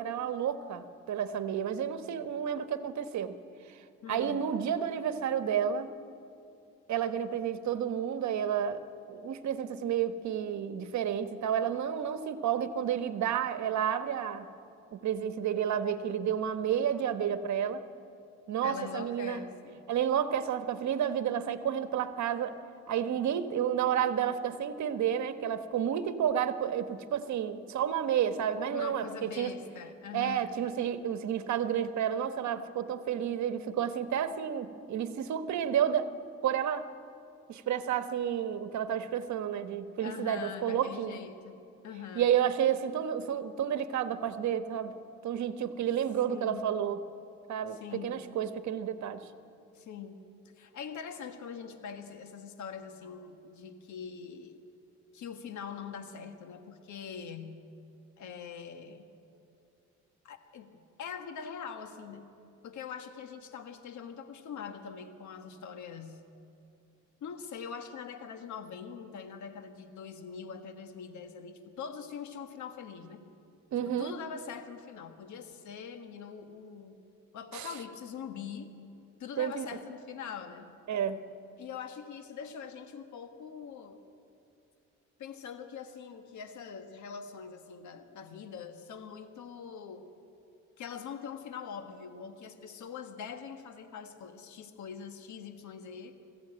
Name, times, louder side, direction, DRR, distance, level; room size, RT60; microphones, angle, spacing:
voice 1, 0.0-3.4 3.7-3.8 4.1-5.9 6.9-8.8 9.1-14.5 14.9-17.8 18.5-19.4 19.9-22.6 22.9-29.5 30.1-36.1 36.4-36.9 37.5-41.2 42.1-44.9 45.2-47.0 47.5-49.2 73.7-74.1 77.5-77.7 79.4-79.6 80.9-81.2, right 9 dB, 70° right, 10 dB, 1.2 m, -31 dB
voice 2, 4.0-4.4 18.6-19.8 28.7-30.5 38.9-39.0 40.0-42.3 46.3-46.7 47.7-48.2 49.7-50.3 50.6-54.6 55.1-57.7 58.2-59.1 60.2-62.3 62.6-66.2 67.2-73.2 73.8-77.0 77.3-78.7 79.2-80.7 81.6-84.0 85.2-90.1 90.8-96.1, left 6 dB, 70° left, 7 dB, 1.5 m, -43 dB
21.0 x 15.5 x 8.8 m, 2.6 s
cardioid pair, 90°, 30 cm